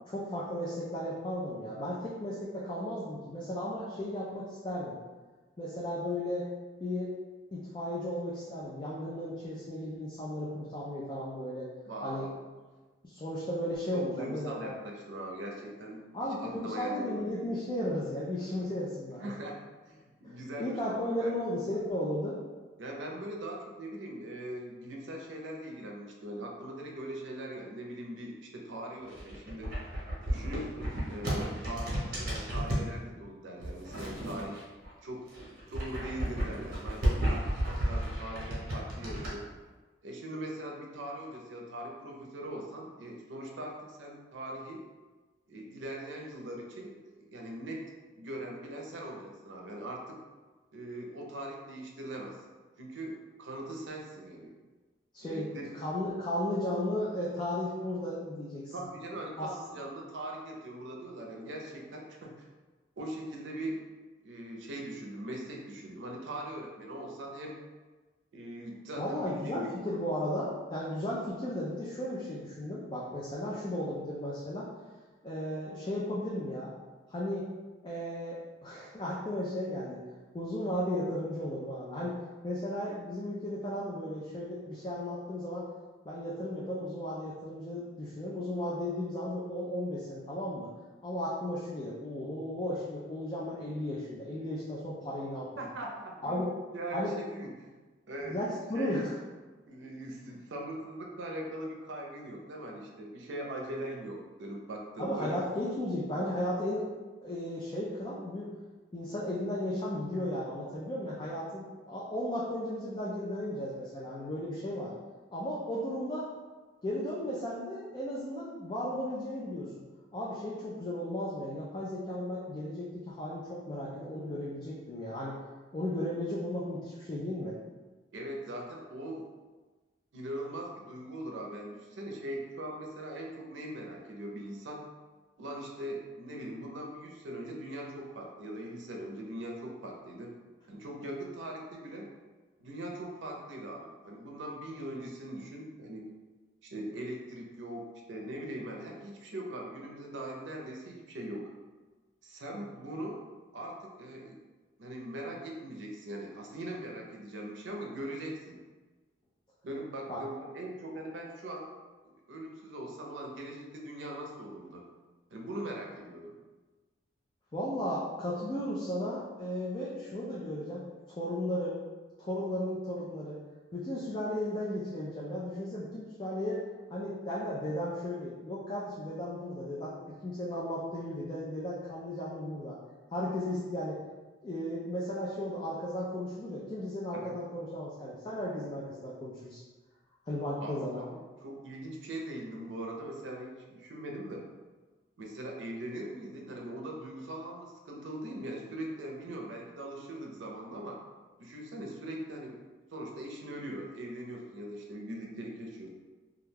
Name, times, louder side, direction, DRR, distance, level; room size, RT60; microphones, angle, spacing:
voice 1, 0.1-5.0 5.6-6.5 6.8-7.1 7.5-11.7 12.0-12.3 13.0-14.7 16.1-19.3 20.2-22.4 55.1-55.5 55.7-58.7 59.4-59.5 69.0-74.7 75.2-76.7 77.1-77.5 77.8-80.0 80.3-82.2 82.4-85.6 86.1-90.7 91.0-95.5 96.2-96.5 96.9-97.2 98.3-99.1 105.0-106.9 107.2-108.5 108.9-114.9 115.3-116.3 116.8-119.7 120.1-125.4 125.7-127.6 160.1-160.2 167.5-170.8 171.1-171.8 172.2-173.4 173.7-176.6 176.9-179.9 180.2-182.8 183.1-184.0 184.4-189.6 190.3-191.0, left 1 dB, 25° left, -6 dB, 0.3 m, -35 dB
voice 2, 11.9-12.3 13.9-17.3 19.2-19.5 19.9-21.4 22.8-29.7 30.3-34.6 35.0-35.2 35.7-39.4 40.0-44.8 45.5-47.8 48.2-50.2 50.7-52.4 52.8-54.5 55.2-55.7 58.7-62.5 63.0-63.8 64.2-67.6 68.3-70.0 95.6-97.8 98.1-99.1 99.7-105.4 128.1-129.3 130.1-134.8 135.4-140.3 140.7-142.1 142.6-146.1 146.6-151.5 152.2-153.2 153.5-154.3 154.8-158.6 159.6-161.7 162.3-164.9 165.3-166.3 187.1-187.3 190.6-194.5 195.2-201.0 201.4-202.7 202.9-205.9, right 1 dB, 90° right, 0 dB, 0.5 m, -41 dB
sound 1, 29.0-32.9 33.6-34.9 35.2-39.3, equal, 55° right, 0.9 m, -33 dB
2.3 x 2.2 x 3.2 m, 1.3 s
head